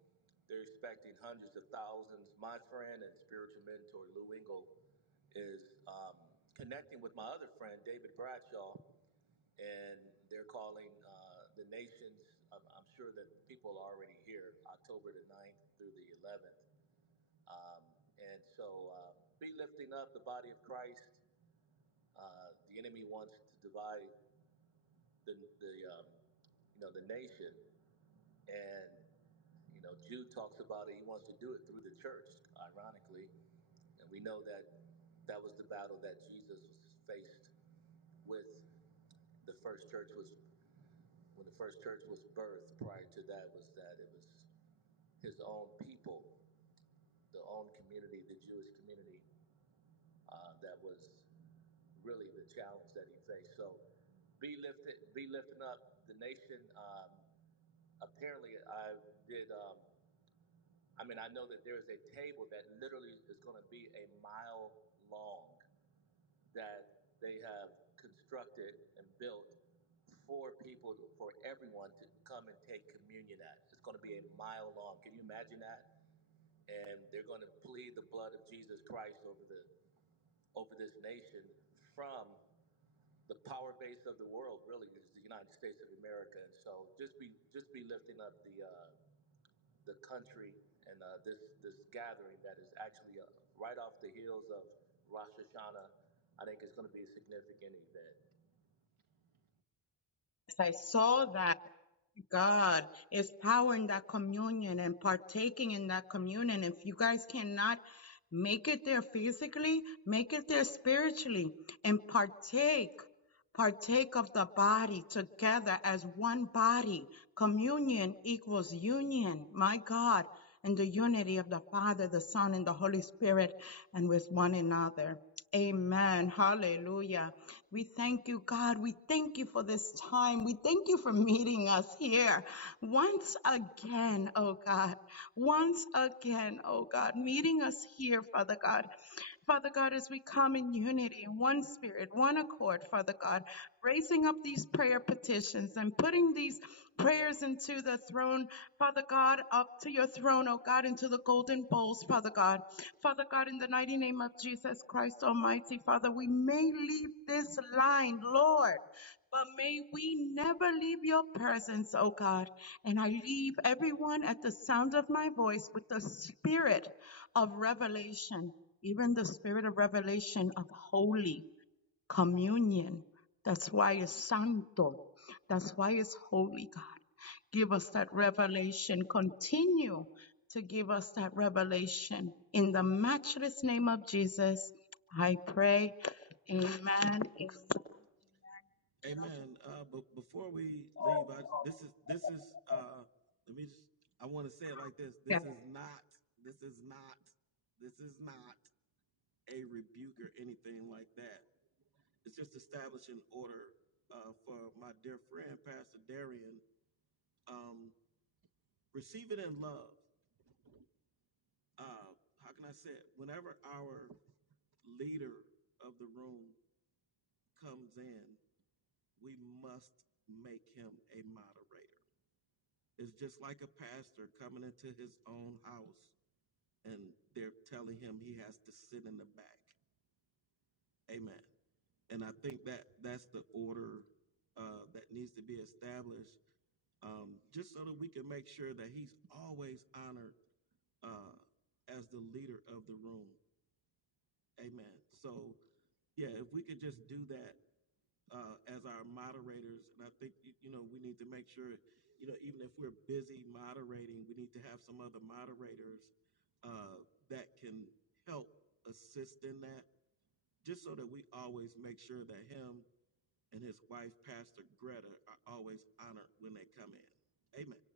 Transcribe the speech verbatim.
They're expecting hundreds of thousands. My friend and spiritual mentor, Lou Engle, is um, connecting with my other friend, David Bradshaw, and they're calling uh, the nations. I'm, I'm sure that people are already here, October the ninth through the eleventh. Um, and so uh, be lifting up the body of Christ. Uh, the enemy wants to divide the, the um, you know, the nation. And, you know, Jude talks about it. He wants to do it through the church, ironically. And we know that that was the battle that Jesus was faced with. The first church was, when the first church was birthed, prior to that was that it was his own people, the own community, the Jewish community, uh, that was really the challenge that he faced. So be lifted, be lifting up the nation. Um, apparently I did, um, I mean, I know that there's a table that literally is going to be a mile long that they have constructed and built for people, for everyone to come and take communion at. It's going to be a mile long. Can you imagine that? And they're going to plead the blood of Jesus Christ over the over this nation from the power base of the world, really, is the United States of America. And so just be just be lifting up the uh, the country and uh, this this gathering that is actually uh, right off the heels of Rosh Hashanah. I think it's going to be a significant event. I saw that God is power in that communion and partaking in that communion. If you guys cannot make it there physically, make it there spiritually and partake. Partake of the body together as one body. Communion equals union, my God, and the unity of the Father, the Son, and the Holy Spirit, and with one another. Amen. Hallelujah. We thank you, God. We thank you for this time. We thank you for meeting us here once again, oh God. Once again, oh God, meeting us here, Father God. Father God, as we come in unity, one spirit, one accord, Father God, raising up these prayer petitions and putting these prayers into the throne, Father God, up to your throne, oh God, into the golden bowls, Father God. Father God, in the mighty name of Jesus Christ Almighty, Father, we may leave this line, Lord, but may we never leave your presence, oh God. And I leave everyone at the sound of my voice with the spirit of revelation, even the spirit of revelation of holy communion. That's why it's santo. That's why it's holy, God. Give us that revelation. Continue to give us that revelation. In the matchless name of Jesus, I pray. Amen. Amen. Uh, but before we leave, I, this is this is. Uh, let me. Just, I want to say it like this. This is not. This is not. This is not a rebuke or anything like that. It's just establishing order uh, for my dear friend, Pastor Darian. Um, receive it in love. Uh, how can I say it? Whenever our leader of the room comes in, we must make him a moderator. It's just like a pastor coming into his own house and they're telling him he has to sit in the back. Amen. And I think that that's the order uh, that needs to be established, um, just so that we can make sure that he's always honored uh, as the leader of the room. Amen. So, yeah, if we could just do that uh, as our moderators, and I think, you know, we need to make sure, you know, even if we're busy moderating, we need to have some other moderators uh, that can help assist in that, just so that we always make sure that him and his wife, Pastor Greta, are always honored when they come in. Amen.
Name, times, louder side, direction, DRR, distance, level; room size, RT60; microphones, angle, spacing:
voice 1, 0.5-4.7 5.3-8.8 9.4-16.8 17.1-21.2 21.7-21.8 22.1-24.1 24.4-60.1 60.4-65.8 66.5-66.8 67.2-80.1 80.5-82.4 82.8-89.2 89.6-94.7 95.0-95.9 96.4-98.5, right 5 dB, 80° right, 9 dB, 2.0 m, -51 dB
voice 2, 100.6-101.5 102.3-111.5 111.8-112.9 113.5-120.3 120.6-125.2 125.5-168.5 168.8-171.4 172.1-173.0 173.4-174.9 175.2-184.7 185.1-186.2 186.5-187.8 188.4-188.6 191.0-191.7 192.7-192.8 194.8-194.9 195.3-195.4, left 4 dB, 30° left, 13 dB, 1.3 m, -33 dB
voice 3, 189.0-193.0 193.5-193.8 194.2-196.0 196.4-197.1 197.8-198.5 199.5-201.4 202.3-203.7 204.1-206.6 207.5-207.9 208.9-209.9 211.8-212.1 212.4-214.2 214.8-215.4 215.8-216.5 217.6-218.4 219.2-219.9 220.3-221.9 223.0-225.9 226.8-229.5 231.1-231.4 232.1-234.0 234.6-236.3 237.0-240.3 241.0-241.4 241.9-243.3 244.6-245.5 246.2-247.6 248.3-251.8 252.2-256.0 256.6-257.0 257.3-257.9 258.3-258.5 258.8-259.8 260.6-262.8 263.5-267.0 267.5-267.8, right 5 dB, 50° right, 13 dB, 1.3 m, -49 dB
25.5 x 25.5 x 7.9 m, 0.95 s
cardioid pair, 60°, 48 cm